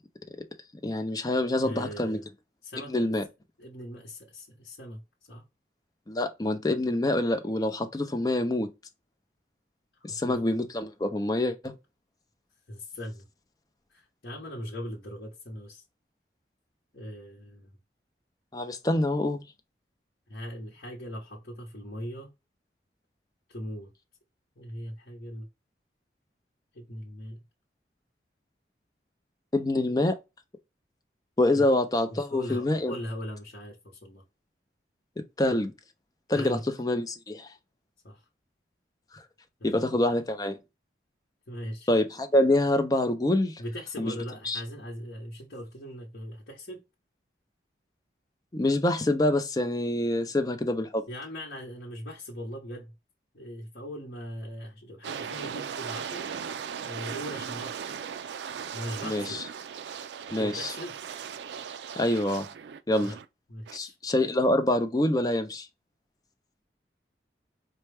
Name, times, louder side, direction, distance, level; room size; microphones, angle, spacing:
voice 1, 0.8-2.2 2.9-3.2 6.1-8.7 10.0-11.7 18.5-19.4 29.5-30.2 31.4-33.0 35.4-35.7 36.3-37.5 39.1-39.2 39.6-40.6 41.9-43.6 44.0-44.1 44.4-44.6 48.5-51.0 59.0-59.4 60.3-60.7 62.0-62.5 62.9-63.2 63.7-65.7, left 1 dB, 20° left, 0.5 m, -26 dB
voice 2, 1.6-2.3 2.6-3.1 3.6-5.0 5.3-5.4 10.0-10.4 12.7-13.3 13.9-15.8 16.9-17.8 20.3-22.3 23.5-23.9 24.6-25.5 26.7-27.4 31.5-31.7 32.1-34.2 36.3-36.6 38.0-38.2 39.7-39.8 41.5-41.9 43.6-46.8 51.1-52.9 53.3-56.4 56.8-57.7 58.7-59.4 60.4-60.9 63.0-63.2 63.5-64.0, equal, 55° left, 0.9 m, -40 dB
sound 1, 55.0-63.2 63.7-63.8, right 7 dB, 75° right, 0.3 m, -38 dB
4.3 x 2.2 x 3.3 m
head